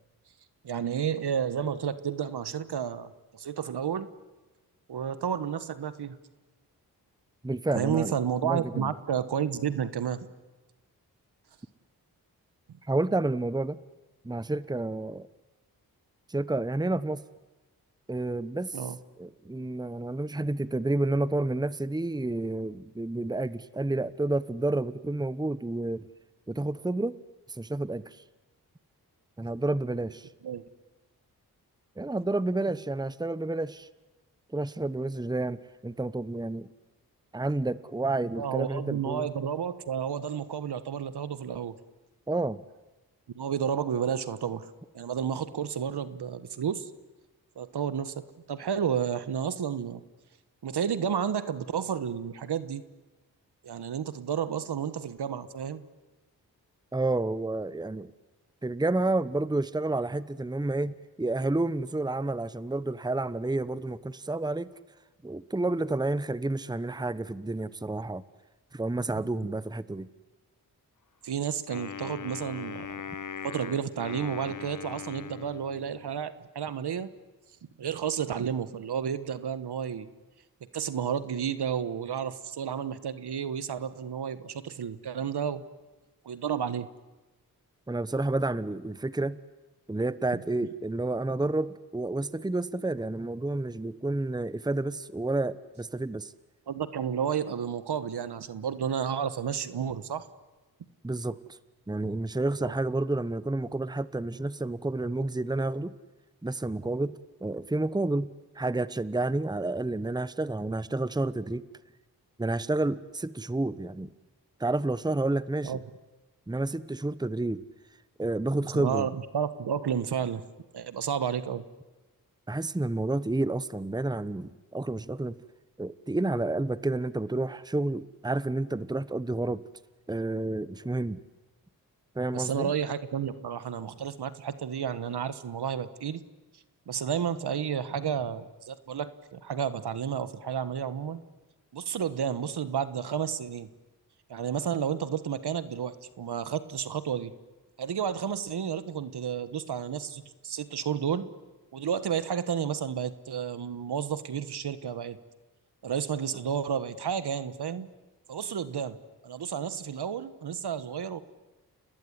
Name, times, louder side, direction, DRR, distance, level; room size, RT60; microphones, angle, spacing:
voice 1, 0.6-4.1 4.9-6.2 7.7-10.3 18.7-19.0 30.4-30.6 38.4-41.7 43.3-44.7 44.9-46.9 47.6-48.2 48.5-50.0 50.6-52.8 53.6-55.8 69.1-69.2 71.2-73.0 73.4-77.1 77.8-80.1 80.7-85.6 86.2-86.9 96.7-100.2 102.6-102.7 115.6-115.8 118.7-120.4 120.7-121.6 132.3-136.2 136.9-141.2 141.7-143.7 144.3-147.3 147.8-151.3 151.7-155.2 155.8-157.9 158.3-159.0 159.2-161.2, right 8 dB, 80° right, 14 dB, 1.4 m, -31 dB
voice 2, 7.4-8.1 8.4-8.9 12.9-13.8 14.2-15.3 16.3-17.2 18.1-18.8 19.2-26.0 26.5-27.2 27.5-28.2 29.4-30.3 32.0-33.9 34.5-36.7 37.3-39.3 42.3-42.6 56.9-58.1 58.6-64.7 65.2-68.2 68.7-70.1 87.9-89.4 89.9-96.3 101.0-101.4 101.9-105.9 106.4-108.3 108.5-111.6 112.4-114.1 114.6-115.7 116.5-117.7 118.2-119.1 122.5-125.4 125.8-129.6 130.1-131.2 132.1-132.7, right 2 dB, 10° right, 17 dB, 1.0 m, -30 dB
Wind instrument woodwind instrument, 71.7-76.1, left 7 dB, 50° left, 1.1 m, -40 dB
30.0 x 19.5 x 9.8 m, 1.1 s
cardioid pair, 50°, 39 cm